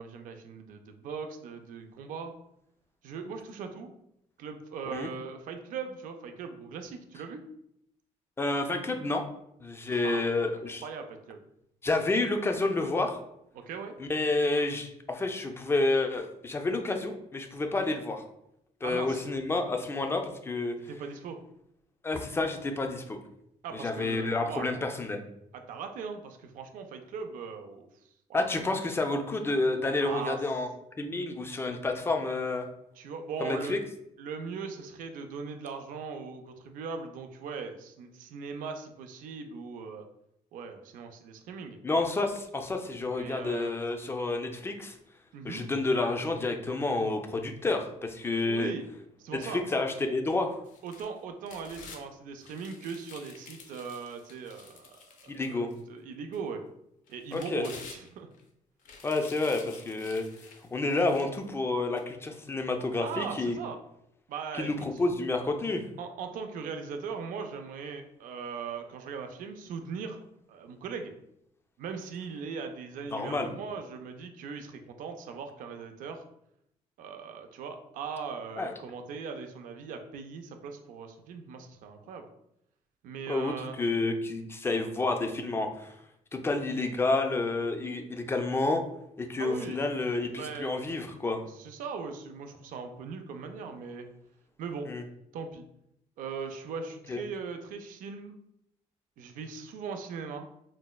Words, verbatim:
J'aime bien les films de, de boxe, de, de combat. Je, moi, je touche à tout. Club, Oui. euh, Fight Club, tu vois, Fight Club, gros classique, tu l'as vu? Euh, Fight Club, non. Ah, J'ai, j'- incroyable, Fight Club. J'avais eu l'occasion de le voir, Ok, ouais. mais j'- en fait, je pouvais, j'avais l'occasion, mais je pouvais pas aller le voir Ah euh, au mince, cinéma à ce moment-là parce que t'es pas dispo. euh, c'est ça, j'étais pas dispo. Ah, parce J'avais que. un Oh, problème personnel. ah, t'as raté, hein, parce que franchement, Fight Club, euh, oh, pff, Ah, tu franchement. penses que ça vaut le coup de d'aller le Ah, regarder en c- streaming ou sur une plateforme euh, tu vois, comme bon, le, Netflix? le mieux, ce serait de donner de l'argent aux contribuables, donc, ouais, cin- cinéma si possible, ou. euh, ouais, sinon, c'est des streamings. Mais en soi, c- en soi, si je Mais. regarde Euh, euh, sur euh, Netflix, je mhm. donne de l'argent directement aux producteurs parce que Oui, c'est pour ça. Netflix a acheté les droits Autant, autant aller sur un site de streaming que sur des sites, euh, tu sais, euh, illégaux. de- illégaux, ouais. Et immoraux Ok. aussi. Ouais, c'est vrai, parce que on est là avant tout pour euh, la culture cinématographique Ah, c'est et ça. qui Bah, nous écoute, propose du meilleur contenu. en, en tant que réalisateur, moi, j'aimerais, euh, quand je regarde un film, soutenir euh, mon collègue. Même s'il est à des années-lumière de Normal. moi, je me dis qu'il serait content de savoir qu'un réalisateur, euh, tu vois, a euh, Ouais. commenté, a donné son avis, a payé sa place pour euh, son film. Moi, ça serait incroyable. Mais, Ouais, autre euh, que qui, qui savent voir des films en total illégal, euh, i- illégalement, et ah qu'au oui, final, euh, ils puissent plus en ben, vivre, quoi. c'est ça, ouais. c'est- Moi, je trouve ça un peu nul comme manière, mais, mais bon, Hmm. tant pis. Euh, je suis, ouais, je suis Ok. très, euh, très film. Je vais souvent au cinéma.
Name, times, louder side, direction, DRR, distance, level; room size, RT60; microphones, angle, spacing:
voice 1, 0.0-2.3 3.0-3.9 4.4-7.4 9.9-10.3 10.8-11.4 13.5-13.9 18.8-19.2 20.9-21.4 23.6-24.8 25.5-27.9 28.3-28.5 30.0-30.4 33.0-33.8 34.2-40.1 40.5-41.8 43.1-43.7 45.3-45.6 48.5-48.8 49.2-49.6 50.8-56.6 57.1-58.3 63.0-63.8 64.3-64.9 66.0-70.2 70.5-71.1 71.8-76.2 77.0-82.3 83.0-83.8 89.4-89.8 90.3-90.7 91.4-94.1 94.6-94.9 95.3-95.6 96.2-98.3 99.2-100.5, right 5 dB, 80° right, 6 dB, 0.4 m, -39 dB
voice 2, 8.4-9.2 9.6-10.8 11.8-13.2 14.0-18.2 18.8-20.8 22.0-23.2 23.7-25.2 28.3-30.7 31.0-32.7 33.4-33.8 41.8-45.0 45.4-48.7 49.3-50.5 55.3-55.7 57.3-57.6 59.0-60.2 60.7-63.6 64.5-65.8 73.1-73.5 78.6-78.7 83.3-85.9 86.3-88.8 89.2-91.4 94.9-95.0 97.1-97.2, left 2 dB, 15° left, 5 dB, 0.3 m, -29 dB
sound 1, 50.6-52.0 52.4-55.8 56.3-56.4 57.1-58.4 58.8-61.5 62.0-62.1, left 5 dB, 70° left, 0.5 m, -50 dB
4.0 x 2.1 x 2.2 m, 0.77 s
cardioid pair, 110°, 14 cm